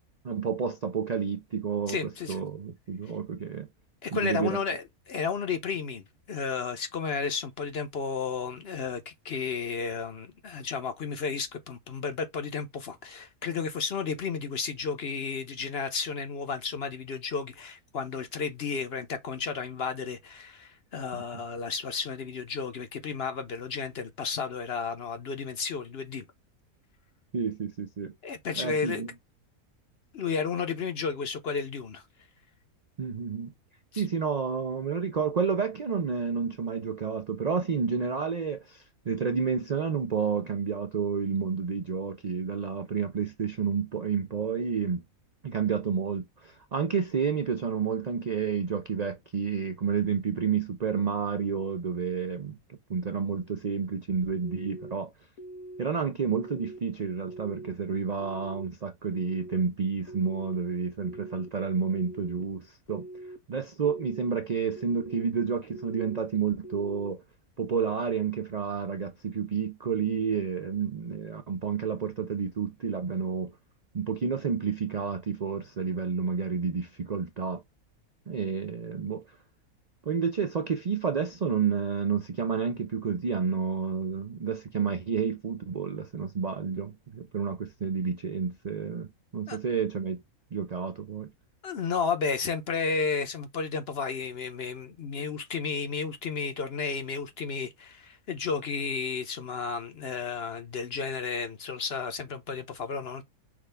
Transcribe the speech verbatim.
un po' post-apocalittico Sì, sì, sì. questo, questo gioco che E quello era uno, dovrebbe... era uno dei primi, eh, siccome adesso è un po' di tempo eh, che, che, ehm, diciamo, a cui mi riferisco, è un, un bel, bel po' di tempo fa, credo che fosse uno dei primi di questi giochi di generazione nuova, insomma, di videogiochi, quando il tre D veramente ha cominciato a invadere eh, la situazione dei videogiochi, perché prima, vabbè, la gente nel passato erano a due dimensioni, due D, Sì, sì, sì, sì. e penso Eh che sì. lui era uno dei primi giochi, questo qua del Dune. Mhm. Sì, sì, no, me lo ricordo. Quello vecchio non, non ci ho mai giocato, però sì, in generale le tre dimensioni hanno un po' cambiato il mondo dei giochi, dalla prima PlayStation un po' in poi è cambiato molto. Anche se mi piacciono molto anche i giochi vecchi, come ad esempio i primi Super Mario, dove che appunto erano molto semplici in due D, però erano anche molto difficili in realtà perché serviva un sacco di tempismo, dovevi sempre saltare al momento giusto. Adesso mi sembra che essendo che i videogiochi sono diventati molto popolari anche fra ragazzi più piccoli e, e un po' anche alla portata di tutti, l'abbiano un pochino semplificati forse a livello magari di difficoltà. E, boh. Poi invece so che FIFA adesso non, non si chiama neanche più così, hanno, adesso si chiama E A Football se non sbaglio, per una questione di licenze. Non so se ci hai mai giocato poi. No, vabbè, sempre, sempre un po' di tempo fa, i, miei miei- miei ultimi, i miei ultimi tornei, i miei ultimi giochi, insomma, eh, del genere, sono stati sempre un po' di tempo fa, però non,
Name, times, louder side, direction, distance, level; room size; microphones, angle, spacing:
voice 1, 0.2-3.7 4.1-4.6 21.1-21.2 27.3-28.1 28.6-29.1 33.0-33.5 34.0-45.0 45.4-52.6 52.9-55.1 55.8-63.1 63.5-67.2 67.6-73.5 73.9-77.6 78.3-79.2 80.1-89.1 89.3-90.2 90.5-91.3, right 6 dB, 65° right, 0.4 m, -30 dB
voice 2, 1.9-2.4 4.0-26.2 28.2-29.0 30.1-32.0 33.9-34.0 89.5-89.6 91.6-103.2, left 5 dB, 55° left, 0.8 m, -32 dB
sound 1, 54.4-54.9 55.4-55.9 56.3-56.8 57.2-57.7 58.2-58.7 59.1-59.6 60.1-60.5 61.0-61.5 61.9-62.4 62.9-63.4 63.8-64.3 64.8-65.2 65.7-66.2 66.6-67.1, right 1 dB, 75° left, 1.5 m, -43 dB
6.1 x 2.4 x 3.3 m
omnidirectional pair, 1.5 m